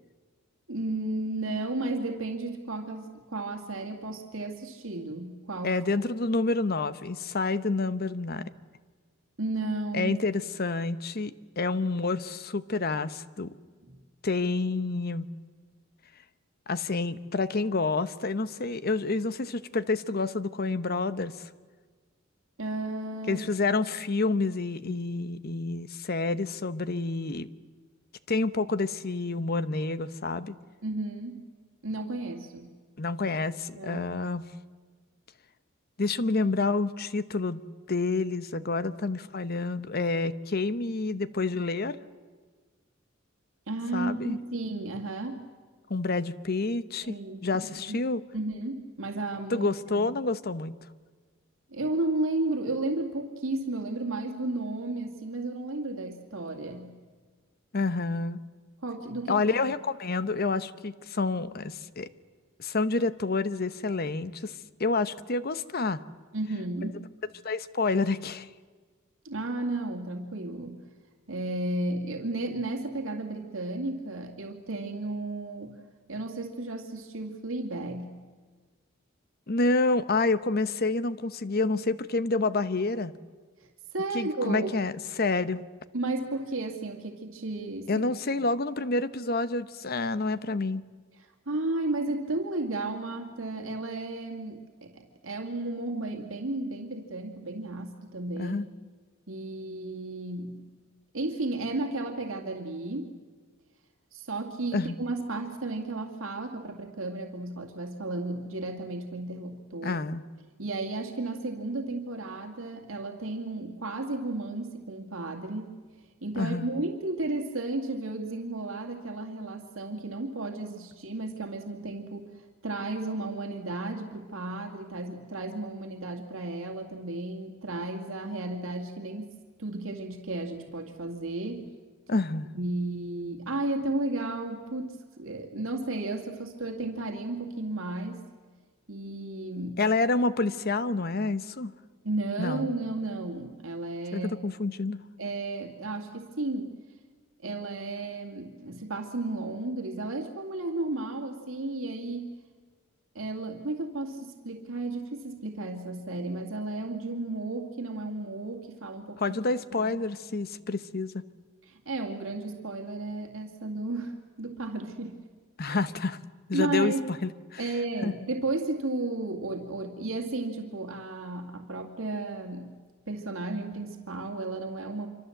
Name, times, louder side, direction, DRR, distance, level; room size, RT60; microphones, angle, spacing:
voice 1, 0.7-5.8 9.4-10.2 13.8-14.0 22.6-23.4 30.8-31.4 31.8-32.7 33.7-34.0 43.7-45.4 47.0-48.0 48.3-49.7 49.9-50.1 51.7-57.0 58.8-59.7 66.3-67.0 69.2-70.8 71.3-75.7 76.1-78.1 83.9-84.7 85.9-88.0 91.5-98.6 99.3-100.6 101.1-103.2 104.1-110.0 110.6-115.8 116.2-122.3 122.6-129.3 129.6-131.6 132.5-138.2 138.9-139.8 142.0-144.3 145.2-146.7 147.4-152.3 153.1-159.4 159.7-160.0 161.7-165.2 165.7-165.8 166.5-167.0 167.6-172.7 173.1-175.1, right 2 dB, 75° right, 3 dB, 2.3 m, -33 dB
voice 2, 5.6-8.4 9.9-13.5 14.2-15.3 16.7-21.3 23.3-27.5 28.3-30.5 33.0-34.4 36.0-37.6 37.9-42.0 43.9-44.4 45.9-47.1 47.4-48.2 49.5-50.7 57.7-58.4 59.3-62.1 62.6-66.0 67.4-68.5 79.5-83.1 84.1-85.6 87.9-90.8 98.4-98.7 104.7-105.0 109.8-110.2 116.4-116.7 132.1-132.5 139.8-141.7 142.4-142.7 144.1-145.0 159.2-161.2 165.6-166.2 166.5-166.9 167.2-167.6 168.0-168.1, left 3 dB, 50° left, 14 dB, 0.9 m, -28 dB
26.5 x 25.0 x 7.8 m, 1.5 s
head